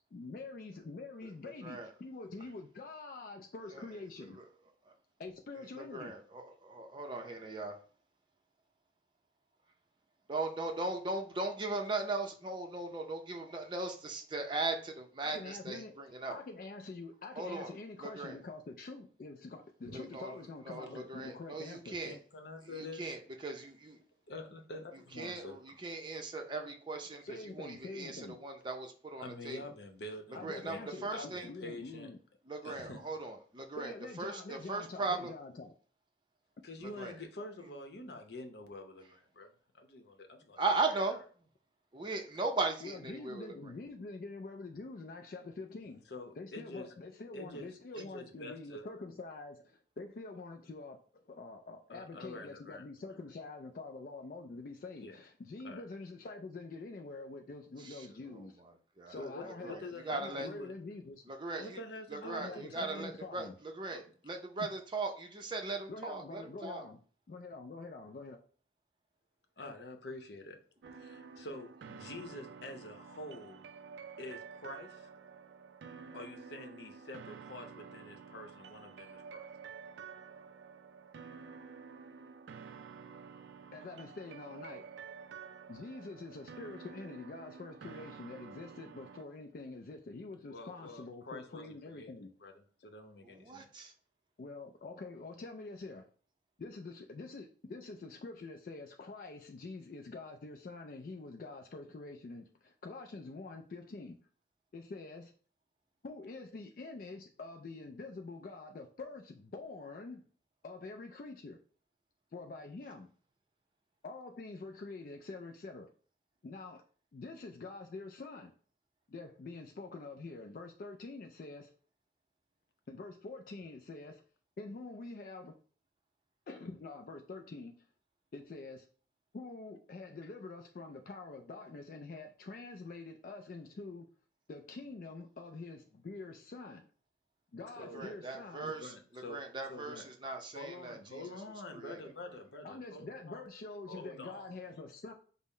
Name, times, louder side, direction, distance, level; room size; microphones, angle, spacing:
voice 1, 0.1-4.4 5.2-6.1 15.2-15.9 16.3-22.0 27.2-28.4 30.3-32.2 33.8-35.7 42.8-46.0 46.4-58.6 59.1-59.8 60.1-61.2 62.2-63.5 64.6-64.7 65.9-67.0 67.3-68.4 83.7-84.8 85.7-92.3 94.4-96.1 96.6-104.2 104.7-105.3 106.0-110.3 110.6-111.6 112.3-113.1 114.0-115.9 116.4-116.8 117.1-118.5 119.1-121.7 122.9-124.2 124.6-125.5 126.5-127.8 128.3-128.9 129.3-134.1 134.5-136.8 137.5-138.7 142.6-145.1, left 3 dB, 50° left, 0.3 m, -46 dB
voice 2, 1.2-1.9 3.7-3.8 4.3-4.4 4.9-5.0 5.7-7.7 10.3-16.4 17.4-17.7 18.0-18.4 19.9-20.3 20.7-22.2 22.7-24.0 25.2-29.6 30.4-31.5 32.5-33.9 34.2-35.3 36.8-37.2 40.6-41.2 41.9-43.7 57.8-58.5 59.0-60.5 61.3-61.8 62.1-66.8 93.2-93.9 137.9-141.3 141.7-142.0 142.3-142.4, right 3 dB, 25° right, 0.5 m, -39 dB
voice 3, 22.0-23.0 24.3-25.8 29.2-30.8 31.1-32.1 32.6-33.0 36.6-41.0 46.1-46.9 47.3-48.8 51.9-52.8 55.0-55.2 55.6-55.8 59.2-60.7 61.6-63.0 63.9-64.0 69.6-70.6 71.0-73.6 74.2-75.1 76.1-79.5 90.5-92.1 92.4-93.7 137.8-138.0 138.6-139.4 139.7-140.0 140.5-143.4 143.9-144.6, left 2 dB, 70° left, 0.8 m, -47 dB
sound 1, 70.8-89.2, right 6 dB, 80° right, 0.3 m, -50 dB
5.4 x 2.0 x 4.2 m
head